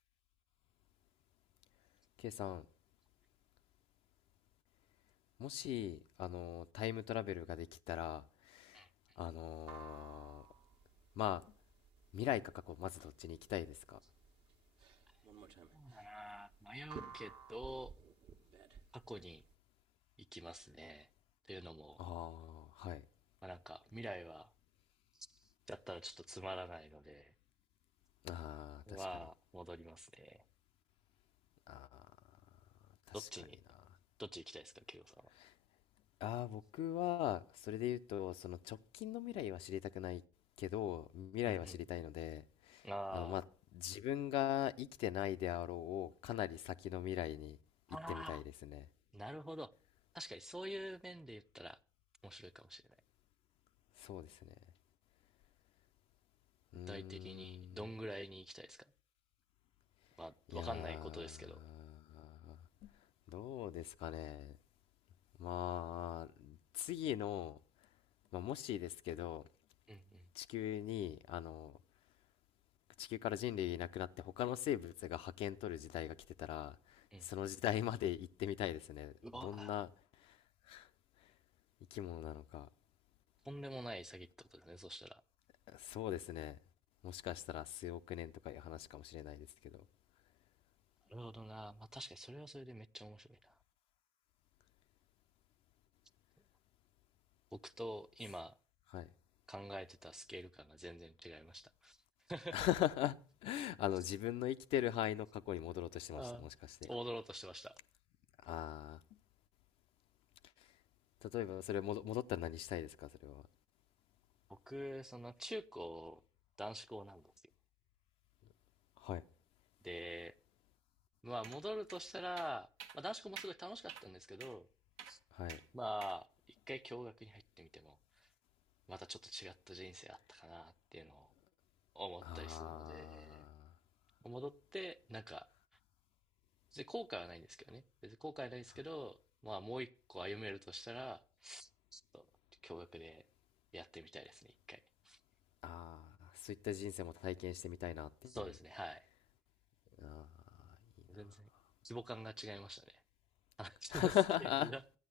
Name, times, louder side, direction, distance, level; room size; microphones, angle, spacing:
voice 1, 2.2-2.7 5.4-8.8 9.2-10.5 11.2-11.4 12.1-14.0 22.0-23.0 28.2-29.1 31.7-32.1 33.1-33.3 35.4-35.5 36.2-40.2 40.6-42.9 43.1-43.4 43.7-47.6 48.1-48.8 54.0-54.5 56.7-57.8 60.5-62.9 63.3-64.6 65.4-67.6 68.3-69.4 70.3-71.7 73.0-79.1 79.4-79.9 80.2-80.4 80.7-80.9 81.9-82.7 85.7-86.6 87.0-89.7 98.9-99.1 102.5-103.2 103.4-106.5 106.8-106.9 108.4-109.0 111.2-113.4 119.0-119.2 125.3-125.6 132.3-133.7 145.6-148.4 150.0-150.3 150.6-150.8 153.9-154.7, left 12 dB, 55° left, 0.6 m, -41 dB
sound 1, 9.5-19.5, right 7 dB, 50° right, 1.3 m, -55 dB
voice 2, 15.7-17.9 18.9-19.4 20.2-21.1 21.5-22.0 23.4-24.5 25.1-27.3 28.9-30.4 33.1-33.6 34.2-35.3 41.5-41.8 42.8-43.4 47.9-48.4 49.1-49.7 50.1-51.8 52.2-52.8 56.9-58.9 60.2-61.6 69.9-70.2 77.1-77.3 79.2-79.7 83.4-85.2 91.1-93.6 97.5-98.6 99.5-102.0 102.3-102.6 106.1-106.5 106.8-107.8 114.5-116.2 116.6-117.3 119.8-120.3 121.2-122.7 122.9-124.7 125.1-125.2 125.7-128.3 128.9-131.3 131.9-133.5 134.2-135.5 136.7-139.2 139.4-142.3 142.6-143.3 143.7-145.2 148.3-149.1 151.1-151.5 151.8-153.0 153.6-154.1 154.4-154.8, equal, 5° right, 0.6 m, -47 dB
sound 2, 121.4-121.6 121.9-122.0 122.4-122.5 122.8-123.0 123.4-123.5 123.9-124.1 124.4-124.5 125.0-125.2 125.5-125.6 126.0-126.2, right 7 dB, 65° right, 1.1 m, -50 dB
14.0 x 9.4 x 6.0 m
figure-of-eight pair, 55°, 11 cm